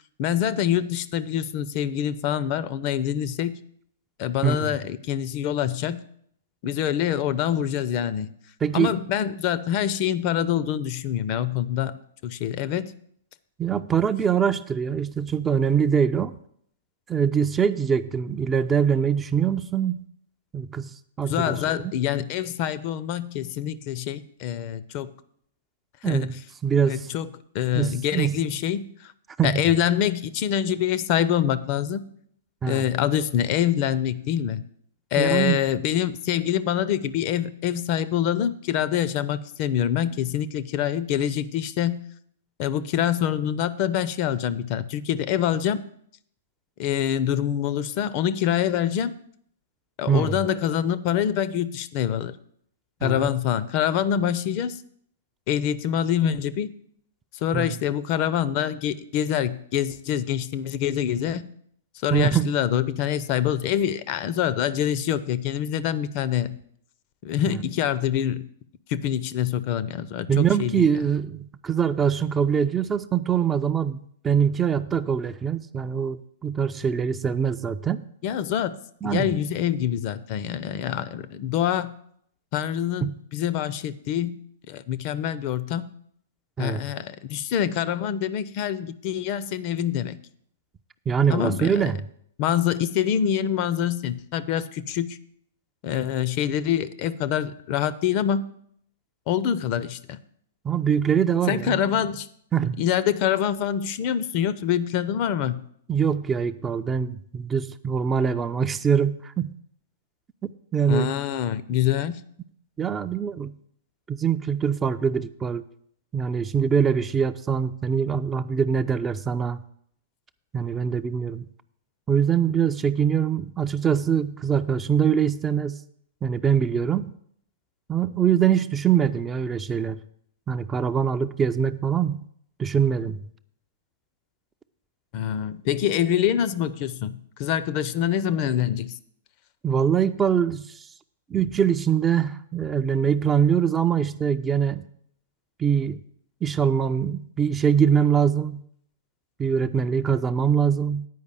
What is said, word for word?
Ben zaten yurt dışında biliyorsunuz sevgilim falan var. Onunla evlenirsek e, bana Hmm. da kendisi yol açacak. Biz öyle oradan vuracağız yani. Peki Ama ben zaten her şeyin parada olduğunu düşünmüyorum. Ben o konuda çok şey. Evet. ya para bir araçtır ya. İşte çok da önemli değil o. Ee, diye- şey diyecektim. İleride evlenmeyi düşünüyor musun? Kız arkadaşları. Zaten yani ev sahibi olmak kesinlikle şey e, çok Evet. e, Biraz çok e, ıs, gerekli ıs. bir şey. Ya evlenmek için önce bir ev sahibi olmak lazım. Ha. E, adı üstünde evlenmek değil mi? Yani E, benim sevgilim bana diyor ki bir ev ev sahibi olalım. Kirada yaşamak istemiyorum. Ben kesinlikle kirayı gelecekte işte e, bu kira sorununda hatta ben şey alacağım bir tane. Türkiye'de ev alacağım. E, durumum olursa onu kiraya vereceğim. Ya oradan hmm. da kazandığım parayla belki yurt dışında ev alırım. Karavan Anladım. falan. Karavanla başlayacağız. Ehliyetimi alayım önce bir. Sonra Hmm. işte bu karavanla ge- gezer gezeceğiz gençliğimizi geze geze. Sonra yaşlılığa doğru bir tane ev sahibi oluruz. Ev yani sonra da acelesi yok ya. Kendimiz neden bir tane Hmm. iki artı bir küpün içine sokalım yani sonra çok Bilmiyorum şey değil ki yani. e, kız arkadaşın kabul ediyorsa sıkıntı olmaz ama benimki hayatta kabul etmez. Yani o bu tarz şeyleri sevmez zaten. Ya zaten Yani yeryüzü ev gibi zaten yani. Ya, doğa Tanrı'nın bize bahşettiği e, mükemmel bir ortam. Ha, evet. ha, düşünsene karavan demek her gittiğin yer senin evin demek. Yani Tamam mı orası yani? öyle. Manzara, istediğin yerin manzarası senin. Tabii biraz küçük e, şeyleri ev kadar rahat değil ama olduğu kadar işte. Ama büyükleri de var Sen ya. karavan ileride karavan falan düşünüyor musun? Yoksa bir planın var mı? Yok ya İkbal, ben düz normal ev almak istiyorum. Yani Ha, güzel. ya bilmiyorum. Bizim kültür farklıdır İkbal. Yani şimdi böyle bir şey yapsan seni Allah bilir ne derler sana. Yani ben de bilmiyorum. O yüzden biraz çekiniyorum. Açıkçası kız arkadaşım da öyle istemez. Yani ben biliyorum. Ama o yüzden hiç düşünmedim ya öyle şeyler. Hani karavan alıp gezmek falan düşünmedim. Ha, peki evliliğe nasıl bakıyorsun? Kız arkadaşınla ne zaman evleneceksin? Vallahi İkbal üç yıl içinde evlenmeyi planlıyoruz ama işte gene bir iş almam, bir işe girmem lazım. Bir öğretmenliği kazanmam lazım.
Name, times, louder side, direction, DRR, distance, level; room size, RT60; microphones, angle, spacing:
voice 1, 0.2-3.6 4.2-6.0 6.6-8.3 8.7-12.0 12.2-12.9 21.3-25.1 26.1-26.3 26.9-27.3 27.5-29.1 29.4-32.0 32.7-34.6 35.1-42.0 42.6-45.8 46.8-49.1 50.0-52.3 53.0-54.8 55.5-56.7 57.4-61.5 62.0-66.6 67.2-68.4 68.9-70.9 78.2-78.8 79.0-82.0 82.5-84.4 84.7-85.9 86.6-90.2 91.3-91.9 92.4-95.2 95.8-98.4 99.3-100.2 101.5-102.3 102.6-105.6 110.9-112.2 135.1-139.0, left 10 dB, 40° left, 15 dB, 0.5 m, -25 dB
voice 2, 4.4-4.7 8.6-8.9 13.6-16.4 17.1-20.0 20.5-21.8 26.0-26.3 26.6-27.1 27.7-28.4 29.4-29.6 32.6-32.8 35.2-35.6 50.1-50.3 53.0-53.3 57.5-57.7 62.1-62.5 70.3-78.0 79.0-79.3 83.0-83.1 86.6-86.8 91.1-92.0 100.6-101.8 102.5-102.8 105.9-109.5 110.7-111.1 112.8-113.5 114.1-115.6 116.1-119.6 120.5-121.4 122.1-125.8 126.2-127.1 127.9-130.0 130.5-132.2 132.6-133.2 139.6-140.9 141.3-144.9 145.6-146.0 146.4-148.6 149.4-151.1, right 7 dB, 15° right, 11 dB, 0.4 m, -23 dB
9.3 x 5.1 x 8.0 m, 0.66 s
figure-of-eight pair, 105°, 0 cm